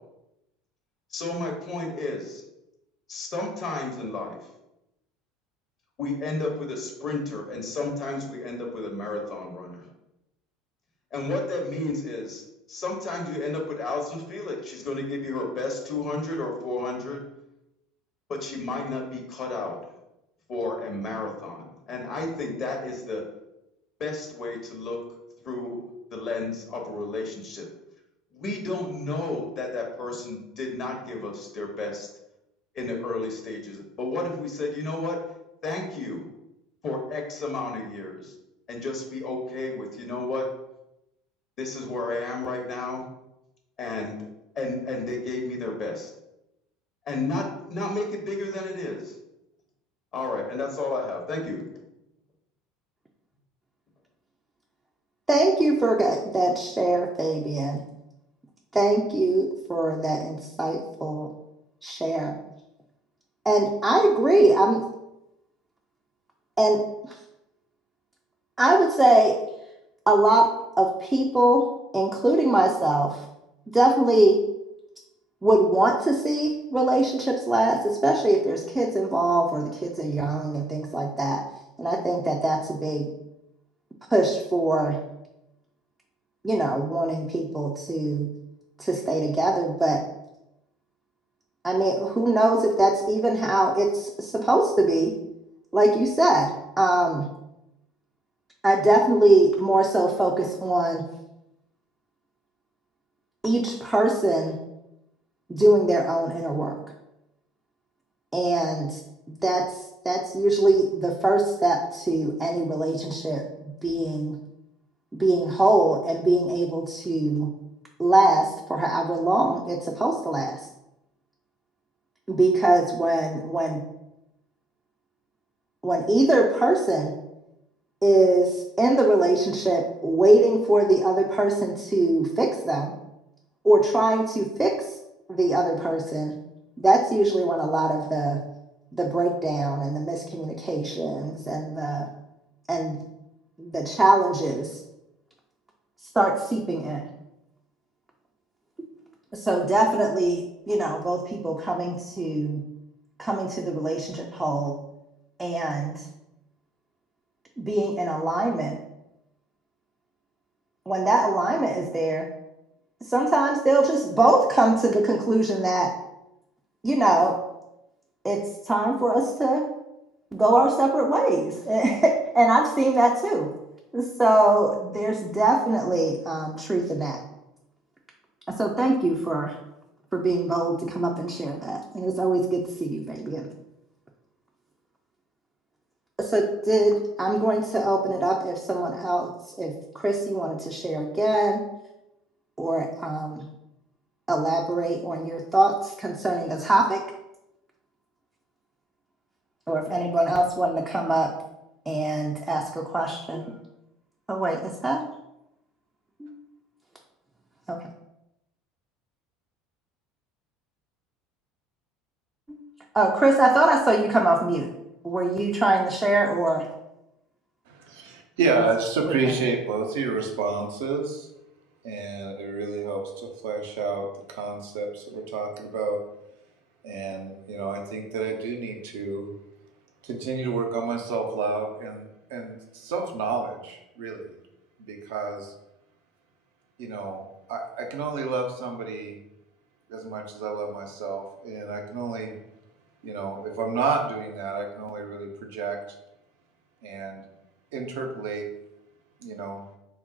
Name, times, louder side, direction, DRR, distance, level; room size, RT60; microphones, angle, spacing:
voice 1, 1.1-2.4 3.1-4.4 6.0-9.9 11.1-12.4 12.7-17.2 18.3-19.8 20.5-23.2 24.0-25.0 25.4-25.8 26.1-27.7 28.3-32.1 32.7-35.2 35.6-36.2 36.8-38.3 38.7-40.4 41.6-43.0 43.8-44.3 44.5-46.1 47.1-49.1 50.1-51.6, left 2 dB, 40° left, 1 dB, 0.9 m, -32 dB
voice 2, 55.3-57.9 58.7-61.3 61.8-62.4 63.5-64.8 66.6-66.8 68.6-69.4 70.1-70.5 70.8-71.6 71.9-73.2 73.7-74.4 75.4-81.4 81.8-83.1 84.1-85.0 86.4-88.3 88.8-90.0 91.6-95.1 95.7-97.3 98.6-101.0 103.4-104.6 105.5-106.8 108.3-109.0 109.3-114.4 115.1-117.5 118.0-120.6 122.3-123.9 125.8-127.1 128.0-132.9 133.6-134.9 135.3-136.4 136.8-138.4 138.9-142.1 142.7-143.0 143.6-144.8 146.2-147.1 149.3-152.7 153.2-154.8 155.4-156.1 157.6-158.8 160.9-162.3 163.1-165.9 166.8-167.4 168.2-169.6 170.3-173.5 173.9-177.2 178.6-179.5 180.1-183.5 186.2-189.3 189.6-191.6 192.6-193.4 194.3-197.0 199.7-201.3 201.9-203.5 204.3-205.0 206.2-206.3 207.7-207.8 212.5-212.6 212.9-214.7 215.0-216.7, right 2 dB, 15° right, -1 dB, 0.5 m, -22 dB
voice 3, 217.7-221.3 221.8-226.0 226.8-229.3 230.0-234.3 234.8-235.5 236.8-239.2 239.9-242.3 243.0-245.8 246.8-247.2 247.7-248.4 249.2-249.6, right 4 dB, 65° right, 3 dB, 0.6 m, -30 dB
4.0 x 2.1 x 3.9 m, 0.87 s
figure-of-eight pair, 65°, 0 cm